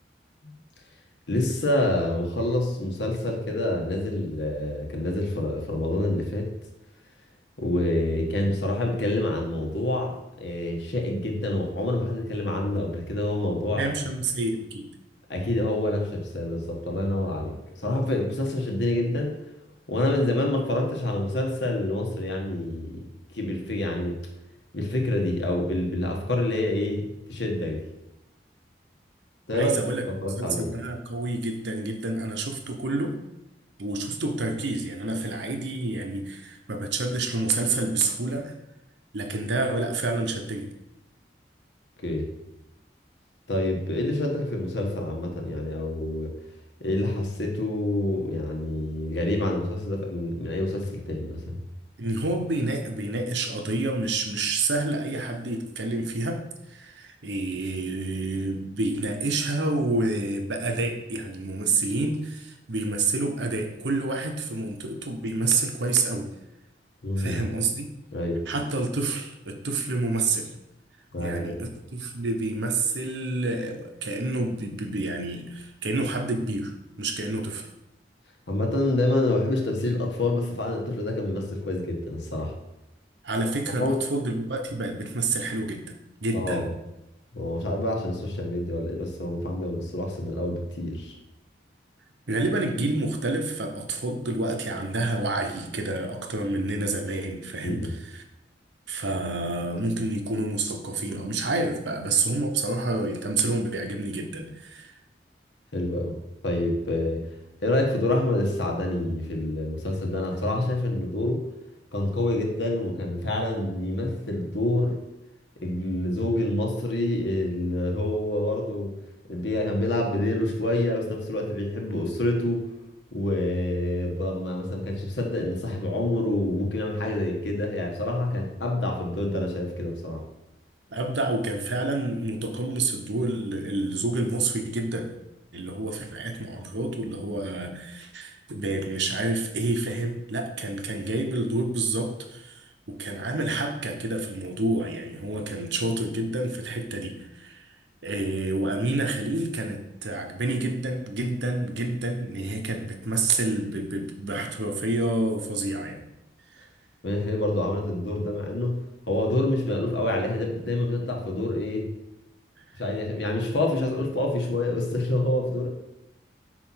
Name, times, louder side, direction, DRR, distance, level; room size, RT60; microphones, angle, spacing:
voice 1, 1.3-6.5 7.6-10.1 10.4-13.9 15.3-19.3 19.9-23.0 23.3-24.2 24.7-27.8 29.5-29.8 30.1-30.7 42.0-42.3 43.5-46.3 46.8-51.6 67.0-67.4 68.1-68.4 71.1-71.6 78.5-82.5 83.8-84.0 86.3-86.7 87.3-91.2 97.6-97.9 105.7-106.2 106.4-107.2 107.6-111.4 111.9-115.0 115.6-118.9 119.3-122.6 123.1-130.2 157.0-158.7 159.1-161.9 162.8-165.7, left 1 dB, 85° left, 1 dB, 1.3 m, -27 dB
voice 2, 13.7-14.9 29.5-30.1 30.4-33.2 33.8-38.5 39.1-40.7 52.0-56.4 56.7-66.3 67.2-67.9 68.5-70.5 71.2-77.7 83.2-85.8 86.2-86.7 92.3-98.2 98.9-104.9 130.9-135.2 135.5-147.7 148.0-156.0 156.6-156.7, right 2 dB, 85° right, 4 dB, 0.9 m, -28 dB
5.0 x 4.5 x 5.7 m, 0.94 s
head